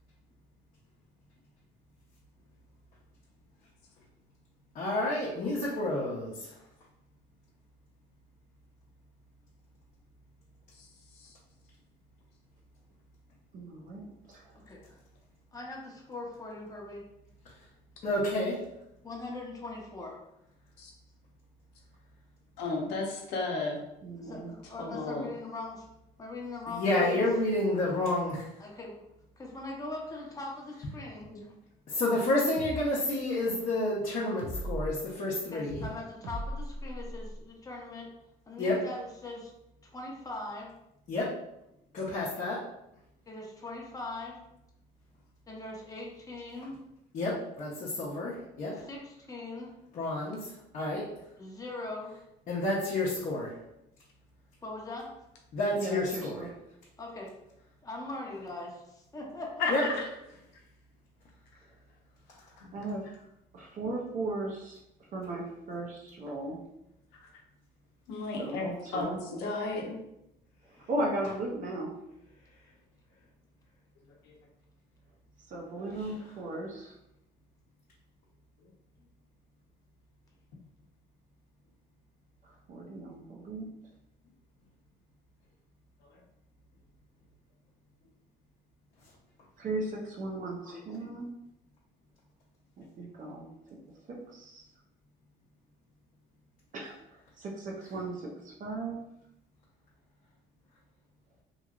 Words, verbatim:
All right, Music Rose. Okay. I have the score for you, Herbie. Okay. one hundred twenty-four. Oh, that's the total. Am I reading the wrong? Am I reading the wrong? Yeah, page? You're reading the wrong. Okay, because when I go up to the top of the screen. So the first thing you're going to see is the tournament scores, the first three. I'm at the top of the screen. It says the tournament. Underneath yep. that it says twenty-five. Yep. Go past that. It is twenty-five. Then there's eighteen. Yep, that's the silver. Yep. sixteen. Bronze. All right. Zero. And that's your score. What was that? That's yeah, your score. Okay. I'm learning, guys. Yep. I have four fours for my first roll. My AirPods died. Oh, I got a loop now. So blue fours. forty on the loop. Three, six, one, one, two. I think I'll take the six. Six, six, one, six, five.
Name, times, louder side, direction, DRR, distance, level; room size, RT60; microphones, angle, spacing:
voice 1, 4.7-6.5 18.0-18.6 26.7-28.5 31.9-35.8 38.6-38.8 41.1-41.3 41.9-42.6 47.1-48.7 49.9-51.0 52.5-53.5 55.5-56.4 59.7-59.8 76.0-76.1, left 2 dB, 50° left, -7 dB, 0.8 m, -30 dB
voice 2, 13.5-14.5 24.0-24.5 55.7-56.5 62.7-63.1 63.5-64.8 65.1-66.6 68.4-69.2 70.9-71.9 75.5-76.9 82.7-83.7 89.6-91.3 92.8-93.8 94.1-94.6 96.7-99.0, right 2 dB, 50° right, -1 dB, 0.6 m, -37 dB
voice 3, 14.7-15.0 15.5-17.1 19.0-20.2 24.2-25.9 26.2-27.4 28.6-29.0 29.4-31.5 35.5-38.1 38.5-39.5 39.8-40.7 43.3-44.4 45.5-46.8 48.7-49.7 51.4-52.1 54.6-55.1 57.0-57.3 57.8-59.9 90.5-91.0, left 2 dB, 20° left, -2 dB, 0.8 m, -41 dB
voice 4, 22.6-23.8 24.8-25.3 31.3-31.4 59.6-60.0 62.6-62.7 67.2-67.3 68.1-69.9 74.2-74.4 86.1-86.2, left 3 dB, 85° left, 0 dB, 0.8 m, -34 dB
sound 1, 32.5-32.8 34.4-34.9 36.2-37.4, equal, 90° right, 0.6 m, -37 dB
3.0 x 2.7 x 2.4 m, 0.84 s
cardioid pair, 110°, 17 cm